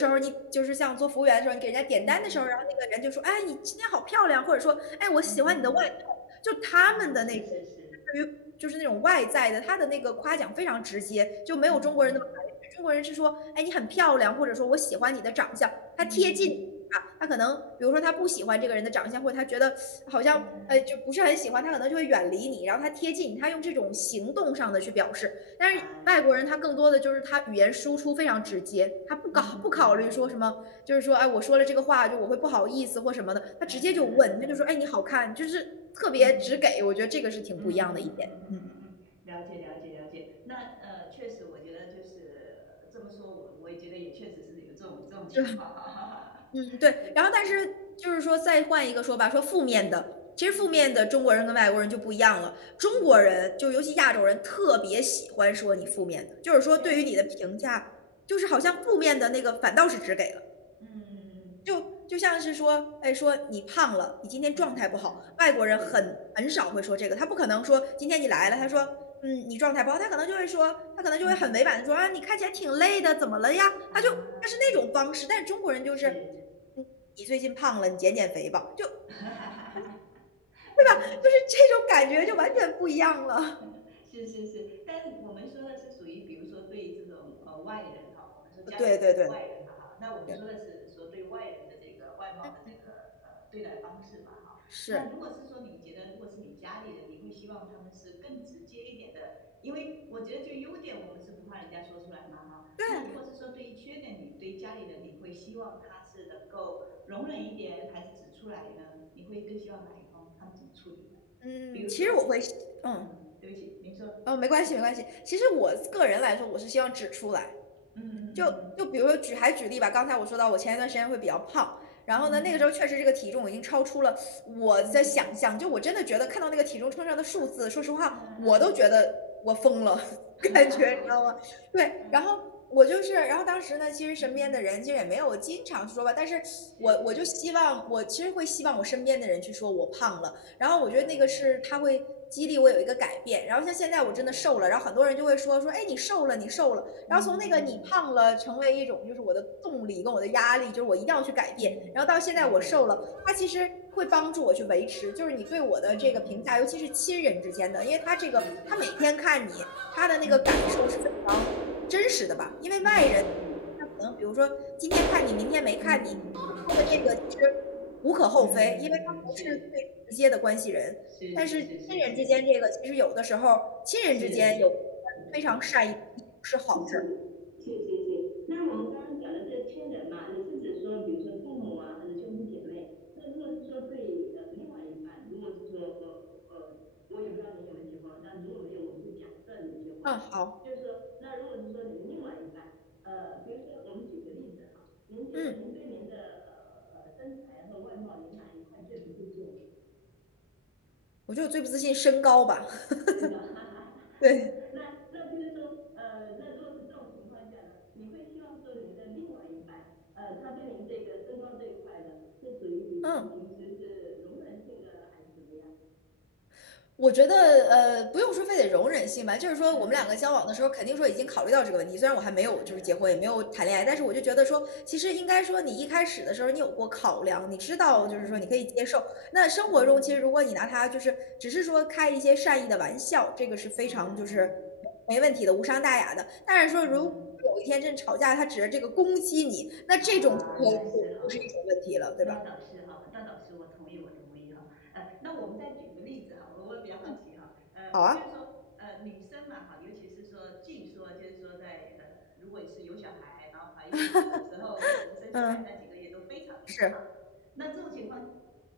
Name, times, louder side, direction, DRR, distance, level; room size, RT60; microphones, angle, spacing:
voice 1, 0.0-6.2 6.4-7.6 8.1-8.3 8.6-15.7 16.1-16.5 16.9-20.4 20.7-25.3 25.6-25.8 26.1-30.6 30.9-35.6 36.0-38.6 45.4-45.6 46.5-47.7 48.0-50.1 50.4-57.8 58.3-60.4 61.7-61.8 62.1-65.1 65.4-68.9 69.2-74.2 74.4-76.1 76.8-76.9 77.2-78.9 80.8-83.6 88.8-89.3 94.7-95.0 102.8-103.0 111.4-112.5 112.8-113.1 114.3-117.5 118.4-118.5 118.8-121.7 122.1-128.1 128.4-129.1 129.4-130.2 130.4-131.3 131.7-132.4 132.7-140.3 140.6-142.0 142.3-146.8 147.1-153.0 153.2-158.4 158.7-159.7 159.9-161.0 161.2-161.5 161.9-163.2 164.0-164.6 164.8-166.2 166.7-167.6 168.0-169.0 169.2-170.9 171.4-171.6 171.9-174.7 175.0-175.9 176.4-176.8 190.0-190.5 195.3-195.5 201.3-203.3 204.2-204.5 213.0-213.2 216.7-234.5 235.1-237.1 237.4-242.3 247.9-248.2 253.9-254.2 254.8-255.0 255.3-255.6 256.8-256.9, left 5 dB, 45° left, 15 dB, 0.4 m, -25 dB
voice 2, 2.0-2.4 5.2-5.8 6.9-8.0 11.7-12.2 16.0-16.6 20.3-20.9 25.7-26.4 29.3-30.2 33.6-34.5 36.2-36.6 37.6-38.9 39.2-47.1 47.5-47.6 50.5-50.8 52.9-53.2 55.8-55.9 56.8-57.2 58.4-58.5 60.8-61.6 64.5-65.3 65.8-66.1 68.4-68.8 71.2-71.5 73.9-74.8 75.9-76.4 79.1-80.0 80.5-81.2 82.0-82.5 83.4-99.3 99.6-102.6 102.9-111.2 111.7-112.2 112.9-114.1 117.9-118.7 122.1-122.6 124.8-124.9 125.2-125.3 128.1-128.7 130.4-131.3 131.7-132.2 134.2-134.5 136.7-137.5 140.7-141.7 144.0-144.7 147.1-147.9 151.6-152.0 152.4-153.0 155.9-156.5 158.3-158.8 160.2-160.7 162.8-163.7 165.8-167.1 168.4-169.6 171.1-172.3 174.1-174.5 175.1-175.6 176.7-177.2 177.6-178.2 178.5-182.9 183.1-186.7 187.1-190.3 190.6-192.7 193.0-199.5 203.1-204.5 204.7-209.9 210.1-212.2 212.4-215.7 219.7-220.1 222.4-223.2 223.8-224.4 227.9-228.5 229.7-230.1 233.8-234.6 236.8-237.3 240.0-241.4 242.2-248.5 248.8-257.0 257.6-258.2, right 1 dB, 55° right, -1 dB, 1.9 m, -42 dB
sound 1, 153.1-153.4 154.0-154.2 154.9-155.1 155.4-155.5 155.9-156.3 156.8-157.2 157.4-159.1 159.5-168.7, right 1 dB, 25° right, 1.5 m, -34 dB
15.0 x 5.7 x 3.4 m, 1.4 s
head